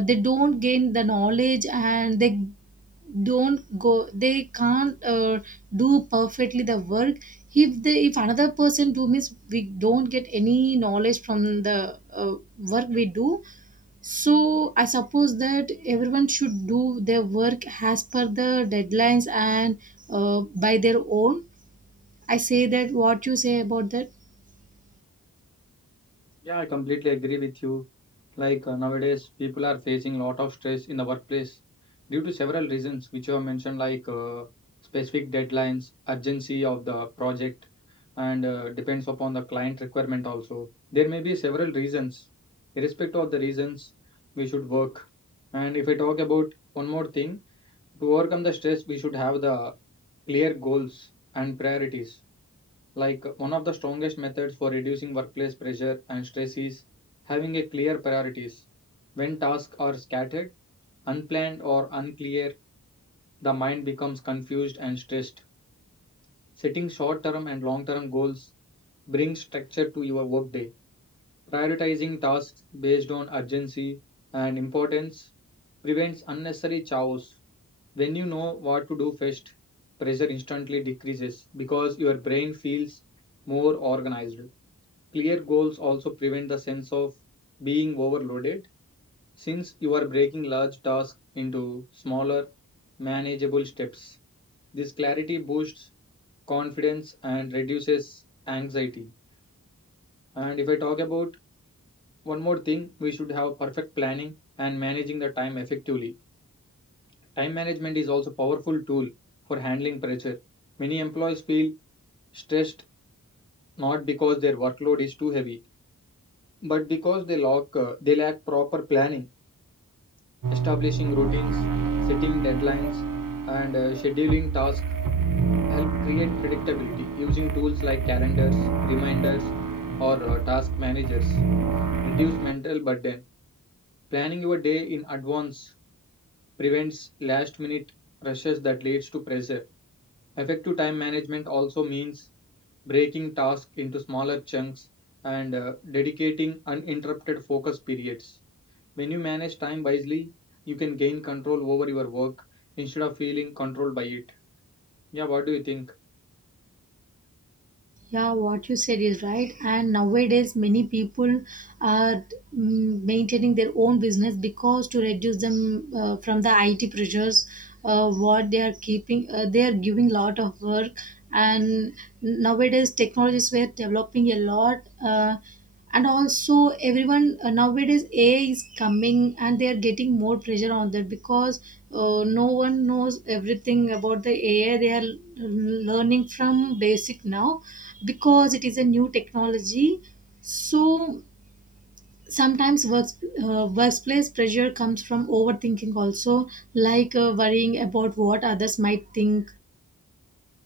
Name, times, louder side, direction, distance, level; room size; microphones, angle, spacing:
voice 1, 0.0-2.5 3.1-13.5 14.0-19.8 20.1-21.4 22.3-24.1 158.1-175.5 175.9-190.0 190.4-191.2 192.3-199.6, right 3 dB, 25° right, 0.5 m, -23 dB
voice 2, 26.4-27.8 28.4-31.6 32.1-34.5 34.9-37.5 38.2-40.7 40.9-42.2 42.7-43.9 44.3-45.0 45.5-46.5 46.7-47.4 48.0-49.7 50.3-51.1 51.3-52.2 53.0-56.8 57.3-58.6 59.2-60.5 61.1-62.5 63.4-65.3 66.6-68.5 69.1-70.7 71.5-74.0 74.3-75.3 75.8-77.3 77.9-79.4 80.0-83.0 83.5-84.5 85.1-87.1 87.6-88.6 89.4-92.5 93.0-94.1 94.7-95.9 96.5-98.2 98.5-99.1 100.3-101.3 102.2-104.3 104.6-106.1 107.4-109.1 109.5-110.4 110.8-111.7 112.3-112.7 113.8-115.6 116.6-119.3 120.5-121.6 122.0-123.0 123.5-124.8 125.7-129.5 130.0-131.4 132.0-133.2 134.1-135.7 136.6-137.8 138.2-139.6 140.4-142.3 142.8-144.8 145.2-148.4 149.0-150.3 150.7-152.3 152.8-154.2 155.1-155.9, left 2 dB, 15° left, 1.5 m, -27 dB
sound 1, 120.4-132.5, right 5 dB, 75° right, 0.6 m, -26 dB
5.9 x 2.4 x 2.6 m
wide cardioid pair, 50°, 33 cm